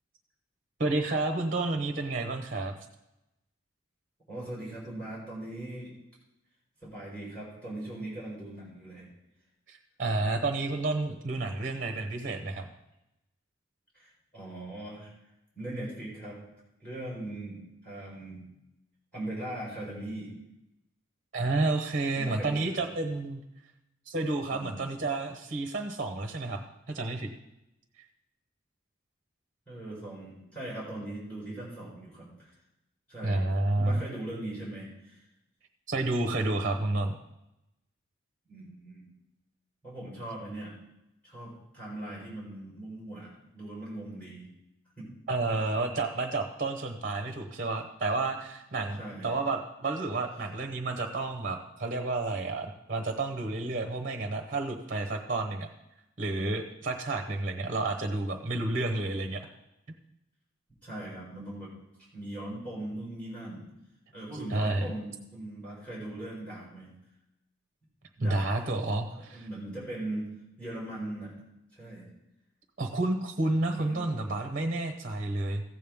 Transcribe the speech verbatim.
สวัสดีครับคุณต้นวันนี้เป็นไงบ้างครับอ๋อสวัสดีครับคุณบาสตอนนี้สบายดีครับตอนนี้ช่วงนี้กำลังดูหนังอยู่เลยอ่าตอนนี้คุณต้นดูหนังเรื่องอะไรเป็นพิเศษไหมครับอ๋อเรื่องเน็ตฟลิกครับเรื่องอืมอัมเบร่าอะคาเดมี่อ่าโอเคเหมือนตอนนี้เคยดูไหมครับจะเป็นเคยดูครับเหมือนตอนนี้จะซีซั่นสองแล้วใช่ไหมครับถ้าจำไม่ผิดเออสองใช่ครับตอนนี้ดูซีซั่นสองอยู่ครับใช่อ่คุณบาสาเคยดูเรื่องนี้ใช่ไหมเคยดูเคยดูครับคุณต้นอืมอืมเพราะผมชอบอันเนี้ยชอบไทม์ไลน์ที่มันมั่วๆดูแล้วมันงงดี เอ่อจับมาจับต้นชนปลายไม่ถูกใช่ป่ะแต่ว่าหนังใช่แต่ว่าแบบบันรู้สึกว่าหนังเรื่องนี้มันจะต้องแบบเขาเรียกว่าอะไรอ่ะมันจะต้องดูเรื่อยๆเพราะไม่งั้นนะถ้าหลุดไปสักตอนหนึ่งอ่ะหรือสักฉากหนึ่งอะไรเงี้ยเราอาจจะดูแบบไม่รู้เรื่องเลยอะไรเงี้ยใช่ครับมันต้องแบบมีย้อนปมนู่นนี่นั่นเออพูดถึงใช่ ย้อนปมคุณบาสเคยดูเรื่องดาบไหม ดาบดาร์กเหรอเหมือนจะเป็นเยอรมันน่ะใช่อ๋อคุณคุณนะคุณต้นแต่บาสไม่แน่ใจเลย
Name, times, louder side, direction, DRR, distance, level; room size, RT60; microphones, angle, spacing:
voice 1, 0.8-2.8 9.7-12.7 21.3-23.4 24.1-26.6 26.9-27.3 33.2-34.0 35.9-37.1 45.3-55.7 56.2-59.4 64.5-64.9 68.2-69.4 72.8-75.6, right 2 dB, 40° right, 5 dB, 0.9 m, -30 dB
voice 2, 4.3-5.9 6.8-9.1 13.9-15.1 15.6-16.4 16.8-18.5 19.1-20.3 22.1-22.9 24.5-24.8 29.7-32.5 33.1-33.5 33.8-35.3 38.5-39.1 39.8-40.8 41.2-44.5 45.0-45.1 49.0-49.3 60.8-61.7 62.1-63.7 64.1-66.9 68.2-68.5 69.3-71.3 71.7-72.1 73.7-74.4, right 1 dB, 5° left, -7 dB, 4.3 m, -40 dB
15.0 x 8.5 x 3.6 m, 0.88 s
head